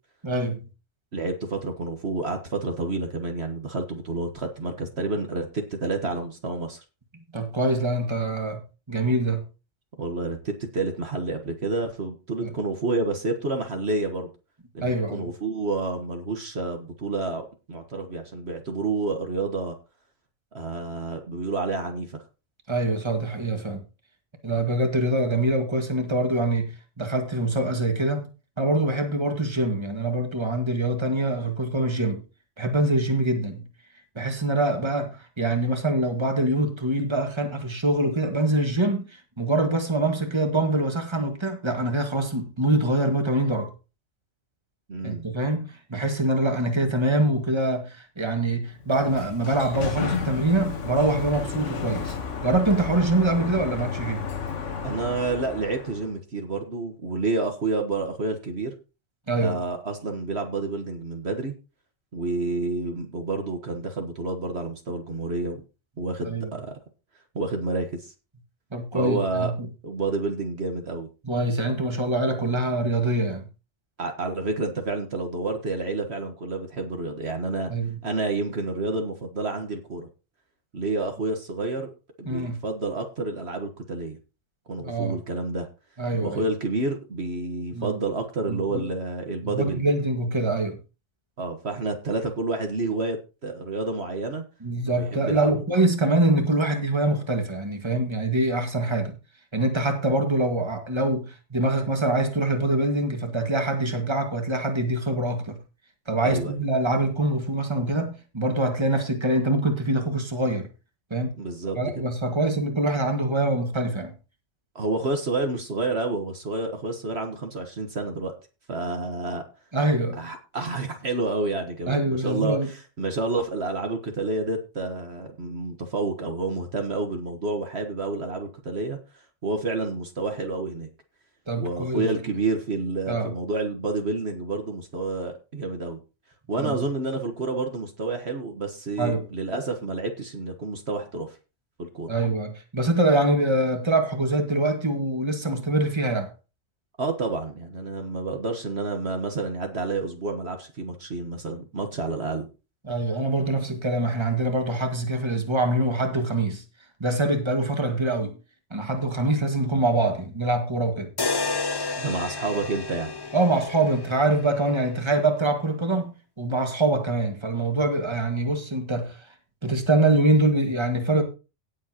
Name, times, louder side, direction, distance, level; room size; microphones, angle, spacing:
voice 1, 0.2-0.7 7.3-8.6 8.9-9.5 12.4-12.5 14.8-15.3 22.7-23.8 24.4-28.3 28.6-32.2 32.6-33.7 34.2-43.7 45.0-52.2 52.4-54.2 59.3-59.6 66.2-66.5 68.7-69.6 71.2-73.5 77.7-77.9 82.3-82.6 84.8-85.2 86.0-86.4 87.7-88.0 88.5-88.8 89.4-90.8 94.6-99.2 99.5-105.6 106.1-110.7 111.1-111.4 111.8-114.1 119.7-120.2 121.9-122.7 131.5-132.1 133.1-133.3 136.6-136.8 139.0-139.3 142.1-146.3 152.8-156.6 157.0-158.3 158.7-161.1 163.3-169.2 169.6-171.2, right 2 dB, 20° right, 1.9 m, -24 dB
voice 2, 1.1-6.8 10.0-14.3 14.7-19.8 20.5-22.2 44.9-45.3 54.8-58.7 59.4-61.5 62.1-65.6 66.0-66.7 67.3-68.1 68.9-69.5 69.8-71.1 74.0-77.7 78.0-80.1 80.7-81.9 82.2-84.2 84.7-85.7 86.2-89.8 91.4-93.2 93.4-94.4 94.9-95.6 106.2-106.5 111.4-111.8 114.7-118.3 118.7-119.4 120.2-130.9 131.6-136.0 136.5-141.4 141.8-142.1 147.0-152.5 162.0-163.1, right 3 dB, 60° right, 1.6 m, -29 dB
Sliding door, 48.7-56.1, left 6 dB, 75° left, 1.6 m, -32 dB
sound 1, 161.2-165.2, left 3 dB, 25° left, 0.6 m, -31 dB
17.5 x 7.4 x 2.9 m
omnidirectional pair, 1.3 m